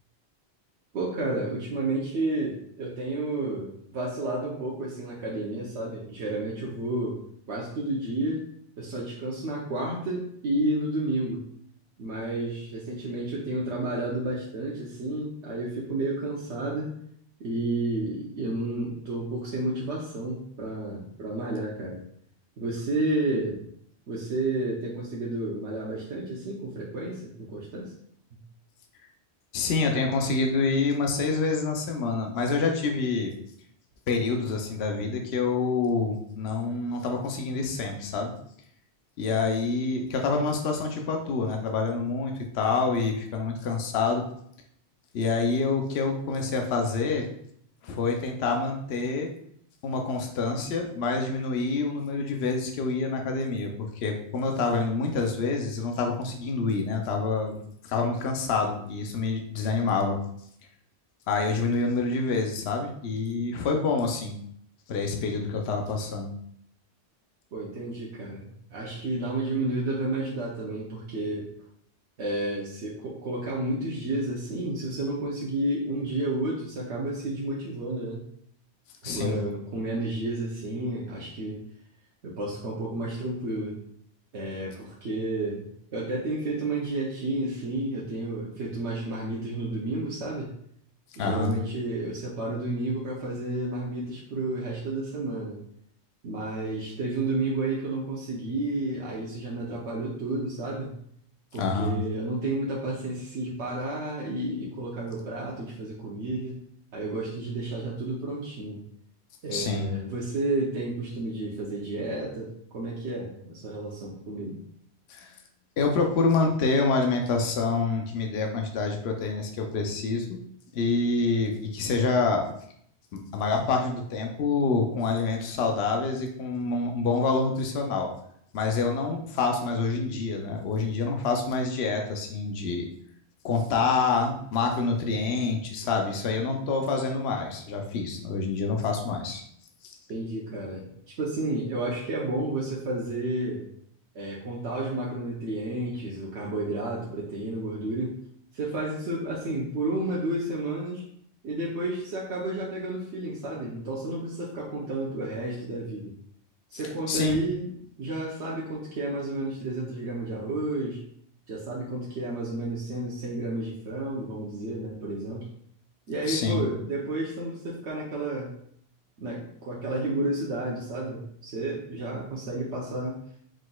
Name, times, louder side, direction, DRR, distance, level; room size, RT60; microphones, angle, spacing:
voice 1, 0.9-7.2 7.5-8.5 8.8-11.4 12.0-16.9 17.4-22.1 22.6-23.6 24.1-27.9 67.5-71.5 72.2-78.2 79.0-81.6 82.2-83.8 84.3-85.7 85.9-90.5 91.2-95.6 96.2-100.9 101.5-106.6 106.9-108.8 109.4-114.6 140.1-143.6 144.1-148.2 148.5-151.1 151.4-156.1 156.7-161.0 161.5-165.5 166.1-168.5 169.2-173.2, right 2 dB, 90° right, -4 dB, 1.1 m, -31 dB
voice 2, 29.5-33.3 34.1-38.3 39.2-44.2 45.1-47.2 47.8-49.3 49.8-57.6 57.8-60.2 61.3-64.4 64.9-66.3 79.0-79.4 91.2-91.5 101.5-101.9 109.5-109.9 115.1-115.3 115.8-120.4 120.7-122.4 123.1-128.1 128.5-132.9 133.4-139.4 139.8-139.9 157.1-157.4 166.3-166.6, left 4 dB, 70° left, 3 dB, 0.9 m, -27 dB
4.8 x 4.0 x 2.3 m, 0.67 s
omnidirectional pair, 1.1 m